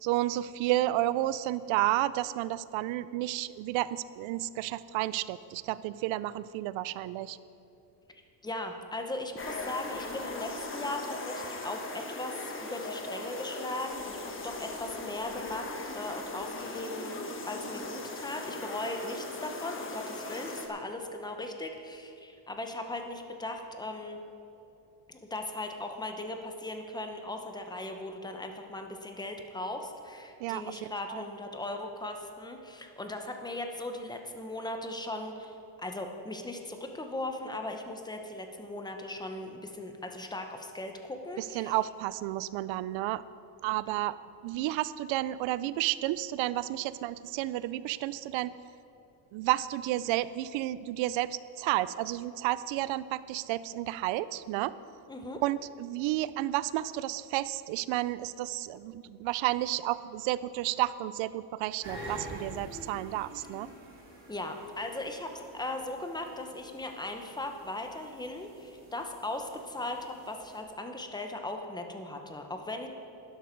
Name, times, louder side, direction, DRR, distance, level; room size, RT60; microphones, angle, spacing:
voice 1, 0.0-7.4 30.4-31.2 41.4-43.2 43.6-44.2 44.4-48.6 49.3-54.7 55.4-63.7, right 15 dB, 80° right, 17 dB, 0.6 m, -31 dB
voice 2, 8.4-24.2 25.1-41.8 55.1-55.4 64.3-72.9, left 2 dB, 10° left, 4 dB, 0.9 m, -38 dB
sound 1, 9.4-20.7, left 2 dB, 25° left, 1.3 m, -39 dB
sound 2, 61.8-70.6, right 1 dB, 25° right, 3.0 m, -47 dB
12.0 x 11.0 x 4.6 m, 2.8 s
cardioid pair, 140°, 45 cm